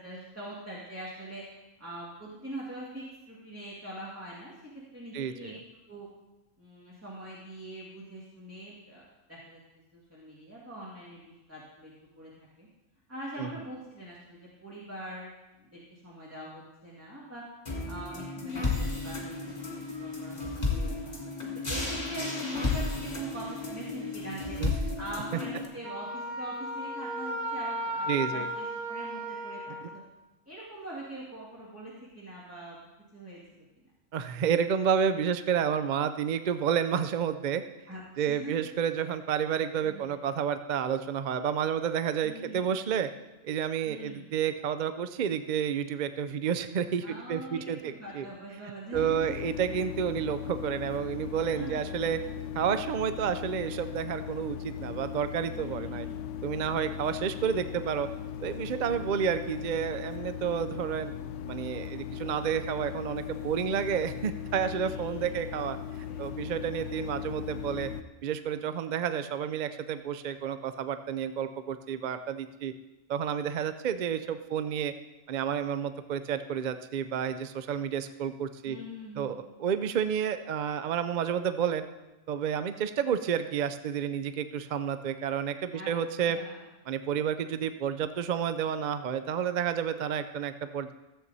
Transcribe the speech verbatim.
চমৎকার যে আসলে আ প্রতিদিন হয়তোবা ফিক্সড রুটিনে চলা হয় না। সেক্ষেত্রে জি, নিজেকে জি। একটু উম সময় দিয়ে বুঝে শুনে আ দেখা যাচ্ছে যে সোশ্যাল মিডিয়া বা অনলাইনের কিছু কাজগুলো একটু করে থাকেন। আ হুম, যেমনটা হুম। বলছিলেন আসলে যে পরিবারদেরকে সময় দেওয়া হচ্ছে না বা আ অনেক সময় দেখা যাচ্ছে বাসায় একটু সময় স্পেন্ড করা হচ্ছে না। তো এই ক্ষেত্রে আসলে পরিবার থেকে কোনো কথা শুনেছেন কিনা যে আ মনে হচ্ছে অফিসে তো অফিসেই থাকা হচ্ছে আবার আ জি, জি। বাসায় এসে ফোনের মধ্যে পড়ে থাকছো। এরকমভাবে কেউ কখনো বলেছে কিনা বা কিছু হয়েছিল কিনা? এরকমভাবে বিশেষ করে আমার মা তিনি একটু বলেন মাঝেমধ্যে যে, আচ্ছা। বিশেষ করে যখন পারিবারিকভাবে হুম, কোনো কথাবার্তা আলোচনা হয় বা মাঝেমধ্যে দেখা যায় হুম, খেতে হুম, বসলে এই যে আমি হুম। এদিক দিয়ে খাওয়া-দাওয়া করছি, এদিক দিয়ে YouTube এ একটা ভিডিও ছেড়ে আ YouTube এ ভিডিও এটা তো দেখছি। বাজে অভ্যাস বলা তো যায়। এটা কিন্তু উনি লক্ষ্য করেন এবং উনি বলেন যে, "আসলে খাওয়ার সময় তো আসলে এসব দেখার কোনো উচিত না বা দরকারই তো পড়ে নাই। তুমি না হয় খাওয়া শেষ করে দেখতে পারো।" তো এই বিষয়টা আমি বলি আরকি যে, এমনি তো ধরেন মানে এদিকে কিছু না দেখে খাওয়া এখন অনেকটা বোরিং লাগে। তাই আসলে ফোন দেখে খাওয়া। তো বিষয়টা নিয়ে তিনি মাঝেমধ্যে বলে। বিশেষ করে যখন দেখা যায় সবাই মিলে একসাথে বসে কোনো কথাবার্তা নিয়ে গল্প করছি বা আড্ডা দিচ্ছি, তখন আমি দেখা যাচ্ছে যে এসব ফোন নিয়ে মানে আমার আমার মতো করে চ্যাট করে যাচ্ছি বা এই যে সোশ্যাল মিডিয়ায় স্ক্রল করছি। হুম, হুম, তো হুম। ওই বিষয় নিয়ে আ আমার আম্মু মাঝেমধ্যে বলেন। তবে আমি চেষ্টা করছি আরকি আস্তে ধীরে নিজেকে একটু সামলাতে। কারণ একটা বিষয় হচ্ছে আচ্ছা। মানে পরিবারকে যদি পর্যাপ্ত সময় দেওয়া না হয়, তাহলে দেখা যাবে তারা একটা না একটা পর্যায়ে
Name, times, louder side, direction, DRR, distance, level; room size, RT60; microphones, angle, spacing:
voice 1, 0.0-1.4 1.8-4.5 4.9-5.6 5.9-6.1 6.6-9.0 9.3-9.6 9.9-11.2 11.5-12.7 13.1-15.3 15.6-17.4 17.8-24.6 25.0-29.7 30.5-32.8 33.1-33.9 37.9-38.5 38.9-39.1 39.8-40.1 42.2-42.7 43.9-44.2 47.0-49.5 51.5-51.8 55.5-56.4 64.7-65.4 66.0-66.5 78.7-79.5 85.7-85.9 86.3-86.6, right 1 dB, 10° right, -7 dB, 2.0 m, -43 dB
voice 2, 5.1-5.6 13.4-13.5 24.6-24.7 28.1-28.5 34.1-37.6 38.2-43.1 43.4-48.3 48.9-52.2 52.5-56.1 56.4-58.1 58.4-61.1 61.5-65.8 66.2-67.9 68.2-72.7 73.1-74.9 75.3-78.8 79.2-81.8 82.3-86.4 86.9-90.9, right 8 dB, 55° right, 10 dB, 0.5 m, -30 dB
sound 1, 17.7-25.7, left 3 dB, 35° left, 2.5 m, -33 dB
Wind instrument woodwind instrument, 25.8-30.0, equal, 75° right, 2.4 m, -35 dB
sound 2, 48.9-68.0, left 9 dB, 70° left, 0.9 m, -38 dB
15.0 x 8.1 x 4.1 m, 1.0 s
omnidirectional pair, 1.3 m